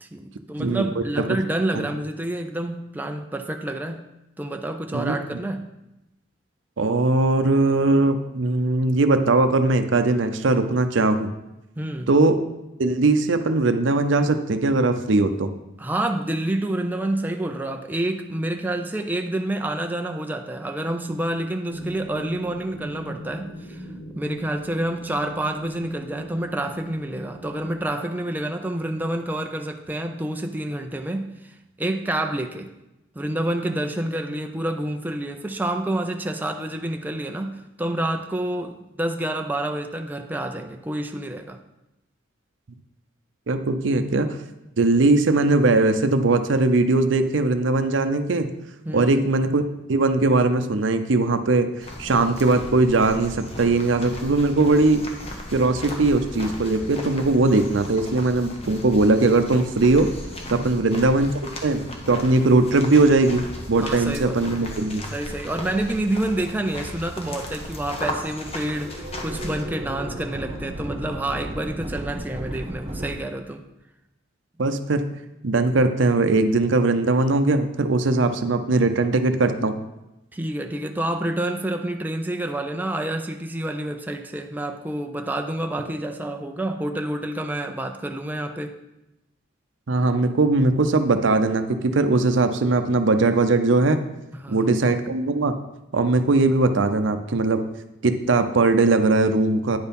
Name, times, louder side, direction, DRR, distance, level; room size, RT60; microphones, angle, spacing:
voice 1, 0.0-4.0 4.4-5.7 11.8-12.1 15.8-23.9 24.1-32.7 33.2-41.6 48.9-49.2 60.5-61.1 63.8-64.5 65.1-73.6 80.3-88.8 94.3-94.7, right 1 dB, 10° right, 4 dB, 0.4 m, -28 dB
voice 2, 0.6-1.0 1.7-1.8 4.9-5.2 6.8-11.3 12.1-12.4 12.8-15.5 43.5-44.4 44.8-48.5 48.9-49.6 49.9-51.7 52.0-55.0 55.5-60.1 60.5-61.3 61.6-65.0 74.6-75.0 75.4-79.7 89.9-94.0 94.5-95.6 95.9-97.6 98.0-99.8, right 2 dB, 70° right, 9 dB, 0.6 m, -20 dB
sound 1, 21.6-27.8, right 1 dB, 65° left, 2.3 m, -39 dB
sound 2, 51.8-69.6, left 1 dB, 30° left, 1.1 m, -36 dB
sound 3, 66.0-66.1 66.9-67.0 67.1-67.7 68.3-73.1, right 1 dB, 35° right, 1.1 m, -34 dB
9.5 x 4.5 x 5.3 m, 0.93 s
head